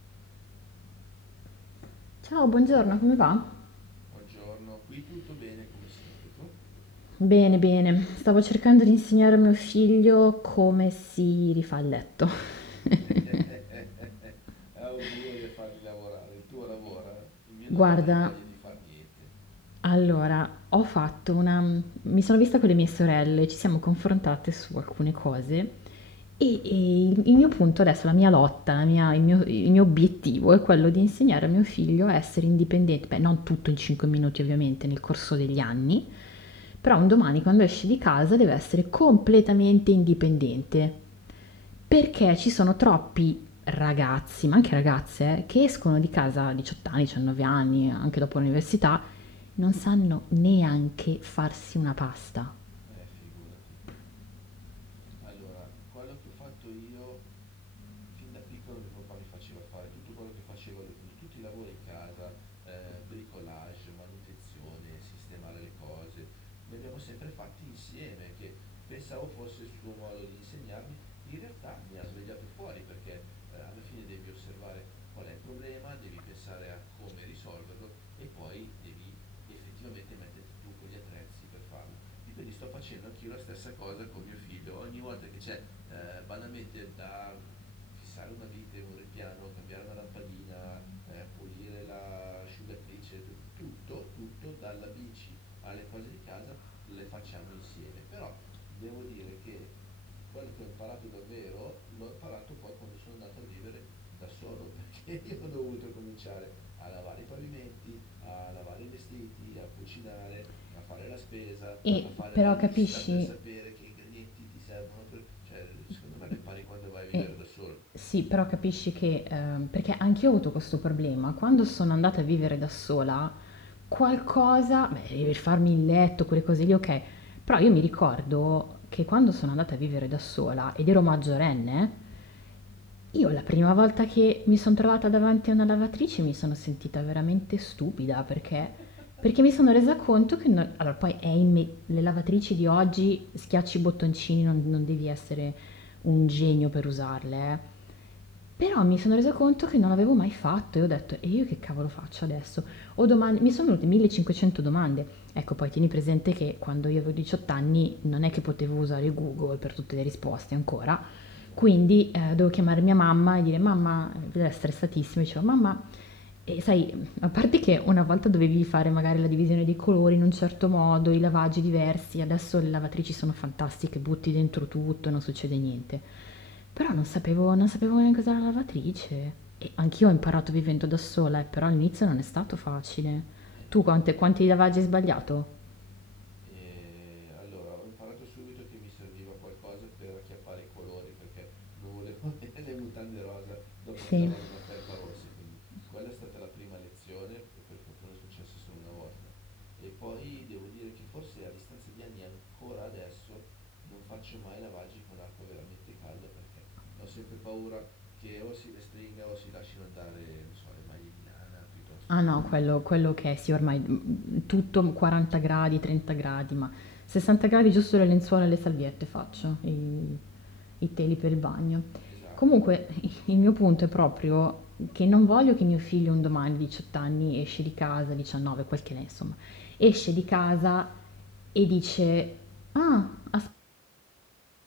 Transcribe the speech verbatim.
Ciao, buongiorno, come va? Buongiorno, qui tutto bene come sempre, tu? Bene, bene. Stavo cercando di insegnare a mio figlio come si rifà il letto. Ha auguri di farli lavorare, il tuo lavora, il mio non avrei Guarda, voglia di far niente. allora, ho fatto una... mi sono vista con le mie sorelle, ci siamo confrontate su alcune cose e, e il, il mio punto adesso, la mia lotta, la mia- il mio, il mio obiettivo è quello di insegnare a mio figlio a essere indipendente, beh, non tutto in cinque minuti ovviamente nel corso degli anni, però un domani quando esce di casa deve essere completamente indipendente, perché ci sono troppi ragazzi, ma anche ragazze, eh, che escono di casa a diciotto anni, diciannove anni, anche dopo l'università, non sanno neanche farsi una pasta. Eh, figurati. Allora, quello che ho fatto io, fin da piccolo mio papà mi faceva fare tutto quello che facevo, tutti i lavori in casa, eh, bricolage, manutenzione, sistemare le cose, li abbiamo sempre fatti insieme, che pensavo fosse il suo modo di insegnarmi, in realtà mi ha svegliato fuori perché eh, alla fine devi osservare qual è il problema, devi pensare a come risolverlo e poi devi effettivamente metterti tu con gli attrezzi per farlo. E quindi sto facendo anch'io la stessa cosa con mio figlio. Ogni volta che c'è eh, banalmente da fissare una vite, un ripiano, cambiare una lampadina, eh, pulire l'asciugatrice, tutto, tutto, dalla bici alle cose di casa, le facciamo insieme. Però devo dire che quello che ho imparato davvero l'ho imparato poi quando sono andato a vivere da solo, perché io ho dovuto cominciare a lavare i pavimenti, a lavare i vestiti, a cucinare, a fare la spesa, a E fare la però lista per capisci? sapere che ingredienti ti servono per... Cioè, secondo me lo impari quando vai a vivere Eh, da solo. sì, però capisci che, ehm, perché anche io ho avuto questo problema, quando sono andata a vivere da sola, qualcosa, beh, per farmi il letto, quelle cose lì, ok, però io mi ricordo che quando sono andata a vivere da sola ed ero maggiorenne, io la prima volta che mi son trovata davanti a una lavatrice mi sono sentita veramente stupida perché, perché mi sono resa conto che non- allora poi è imme- le lavatrici di oggi schiacci i bottoncini, non, non devi essere un genio per usarle, eh. Però mi sono resa conto che non l'avevo mai fatto e ho detto, e io che cavolo faccio adesso? Ho domande, mi sono venute millecinquecento domande. Ecco, poi tieni presente che quando io avevo diciotto anni non è che potevo usare Google per tutte le risposte ancora, quindi eh, dovevo chiamare mia mamma e dire, mamma, era stressatissima, dicevo, mamma, e sai, a parte che una volta dovevi fare magari la divisione dei colori in un certo modo, i lavaggi diversi, adesso le lavatrici sono fantastiche, butti dentro tutto e non succede niente. Però non sapevo, non sapevo neanche cos'era la lavatrice. E anch'io ho imparato vivendo da sola, eh, però all'inizio non è stato facile. Eh, Tu quante- quanti lavaggi hai sbagliato? E allora ho imparato subito che mi serviva qualcosa per acchiappare i colori perché non volevo le mutande rosa dopo che Sì. avevano una felpa rossa, quindi quella è stata la prima lezione e per fortuna è successo solo una volta. E poi devo dire che forse a distanza di anni ancora adesso non faccio mai lavaggi con acqua veramente calda perché ho sempre paura che o si restringa o si lasciano andare, non so, le maglie di lana piuttosto Ah no, che... quello, quello che è, sì, ormai mm, tutto quaranta gradi, trenta gradi, ma sessanta gradi giusto le lenzuola e le salviette faccio, i, i teli per il bagno. Esatto. Comunque, il mio punto è proprio che non voglio che mio figlio un domani, diciotto anni, esce di casa, diciannove, quel che è, insomma, esce di casa e dice, ah, aspetta.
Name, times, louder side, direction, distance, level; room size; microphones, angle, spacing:
voice 1, 2.2-3.6 7.2-13.5 15.0-15.5 17.7-18.4 19.8-26.1 26.4-41.0 41.9-49.1 49.6-52.5 111.8-112.0 112.3-113.3 117.1-117.3 118.1-123.4 123.9-127.2 127.5-132.0 133.1-138.7 139.2-147.7 148.6-155.1 155.4-166.2 166.5-179.3 179.8-183.2 183.7-185.5 194.0-195.0 212.1-220.2 220.8-221.9 222.4-231.0 231.6-232.4 232.7-233.5, left 3 dB, 55° left, 0.7 m, -24 dB
voice 2, 4.1-6.6 12.8-19.3 52.9-53.8 54.9-57.2 58.1-79.2 79.5-87.6 87.9-99.7 100.0-117.8 138.4-139.4 161.3-161.7 183.5-184.2 186.4-212.4 222.0-222.6, equal, 30° left, 6.1 m, -48 dB
20.5 x 8.6 x 5.3 m
head